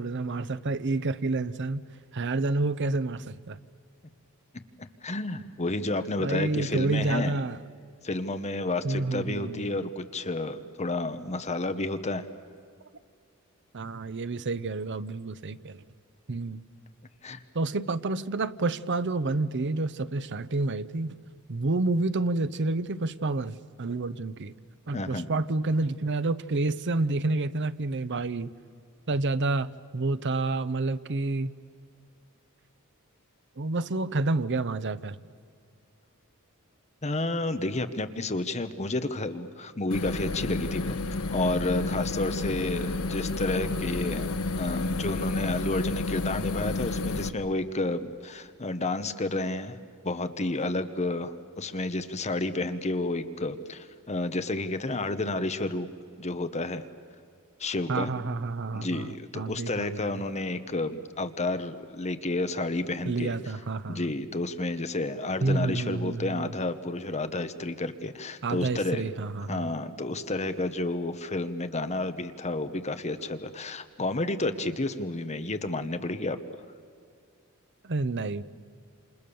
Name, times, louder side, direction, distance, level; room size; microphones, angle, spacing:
voice 1, 0.0-1.9 2.1-3.6 6.2-7.6 8.8-9.7 13.7-15.8 16.3-16.6 17.5-21.2 21.5-24.5 24.9-28.5 29.1-31.5 33.6-35.2 57.9-60.2 63.1-64.1 65.4-66.5 68.4-69.7 77.8-78.4, right 3 dB, 55° right, 0.8 m, -29 dB
voice 2, 5.0-7.4 8.0-12.3 17.2-17.4 24.9-25.3 37.0-41.0 41.3-49.8 50.0-55.9 56.2-56.8 57.6-58.1 58.7-63.3 63.9-69.0 69.5-76.4, left 2 dB, 30° left, 1.1 m, -31 dB
sound 1, 39.9-47.3, left 2 dB, 75° left, 1.2 m, -31 dB
28.0 x 28.0 x 7.0 m
head